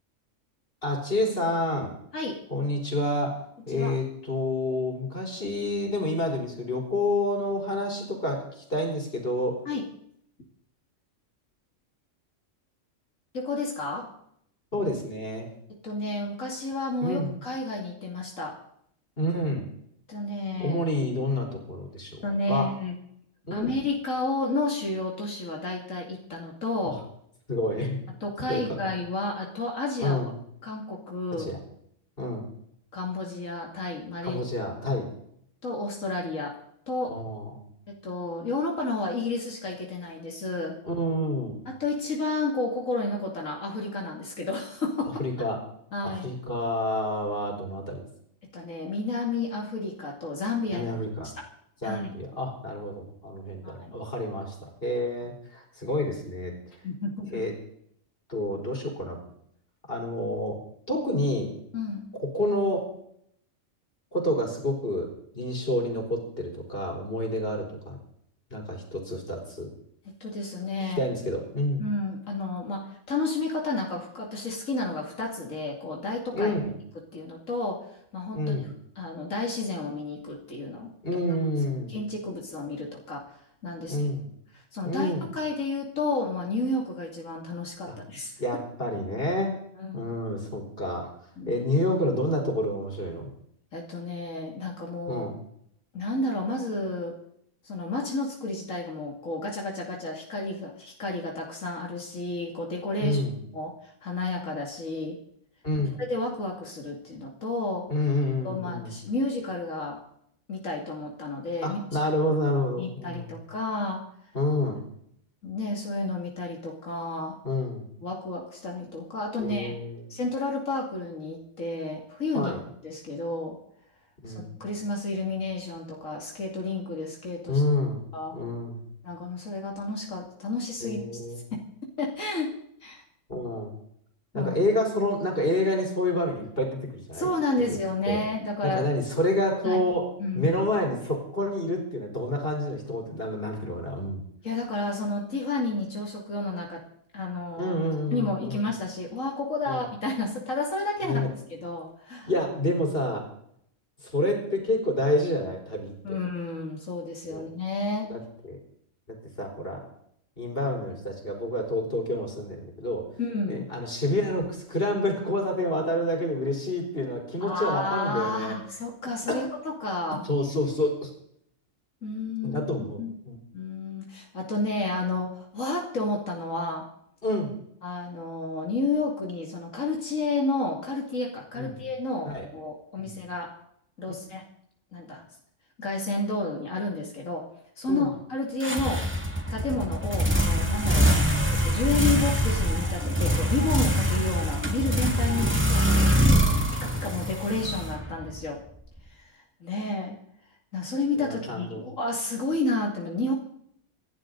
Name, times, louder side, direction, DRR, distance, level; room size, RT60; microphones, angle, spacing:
voice 1, 0.8-1.9 2.5-9.6 14.7-15.5 17.0-17.3 19.2-19.7 20.6-22.2 22.5-22.7 23.5-23.7 26.8-27.0 27.5-28.0 28.5-28.9 30.0-30.3 31.3-31.6 32.2-32.5 34.2-35.1 37.1-37.7 40.8-41.6 45.2-45.6 46.0-48.1 50.7-51.3 51.8-56.5 57.3-57.5 58.3-59.2 59.9-60.6 60.9-61.6 62.2-62.9 64.1-68.0 68.5-69.7 71.0-71.8 76.3-76.7 78.3-78.7 81.0-82.0 83.9-84.3 84.8-85.3 87.8-88.0 88.4-89.5 89.9-91.1 91.5-93.3 95.1-95.4 103.0-103.4 105.6-106.0 107.9-108.9 111.6-113.3 114.3-114.8 117.4-117.8 119.4-120.1 122.3-122.6 124.2-124.5 127.5-128.0 128.3-128.9 130.8-131.5 133.3-133.7 134.3-137.3 137.6-137.8 138.1-138.2 138.6-140.1 140.3-144.2 147.6-148.6 149.7-149.8 151.0-151.3 152.3-153.2 154.0-156.2 157.3-157.4 158.1-158.2 158.5-158.6 159.4-159.8 160.4-163.1 163.5-168.5 169.3-169.5 170.3-171.1 172.4-173.0 173.3-173.4 177.2-177.5 181.5-181.8 182.2-182.5 183.0-183.1 187.9-188.1 195.4-196.3 201.2-201.8, left 1 dB, 45° left, -1 dB, 4.4 m, -28 dB
voice 2, 13.3-14.1 15.8-18.6 20.1-20.8 22.2-22.9 23.5-27.0 28.2-30.3 30.6-31.5 32.9-34.4 35.6-36.5 36.9-37.2 38.0-40.8 41.7-45.1 45.9-46.3 48.5-50.9 51.3-51.4 51.8-52.2 53.6-53.9 56.8-57.4 61.7-62.1 70.2-71.0 71.8-76.5 77.1-78.4 79.0-80.9 81.9-83.2 83.6-84.0 84.5-88.4 89.8-90.0 91.4-91.6 93.7-95.3 95.9-97.2 97.6-103.2 103.5-105.2 106.1-107.9 108.4-110.0 110.5-112.0 112.8-114.0 115.4-117.4 118.0-119.7 120.1-122.5 122.8-123.6 124.3-127.6 128.1-128.4 129.0-131.0 131.5-131.6 132.0-132.5 132.8-133.0 134.3-134.5 137.1-138.8 139.6-139.8 140.2-140.5 144.4-146.8 147.1-147.7 148.1-151.2 151.5-152.3 156.0-158.1 163.2-163.7 167.4-170.2 172.0-172.6 173.0-173.1 173.5-176.8 177.8-183.5 184.0-184.4 184.9-185.2 185.8-187.5 187.8-189.0 189.5-191.1 191.5-196.4 196.8-198.6 199.1-200.1 200.7-203.3, left 2 dB, 90° left, -1 dB, 3.0 m, -31 dB
sound 1, 188.6-198.4, equal, 10° right, 2.1 m, -24 dB
27.5 x 11.5 x 4.0 m, 0.71 s
omnidirectional pair, 1.3 m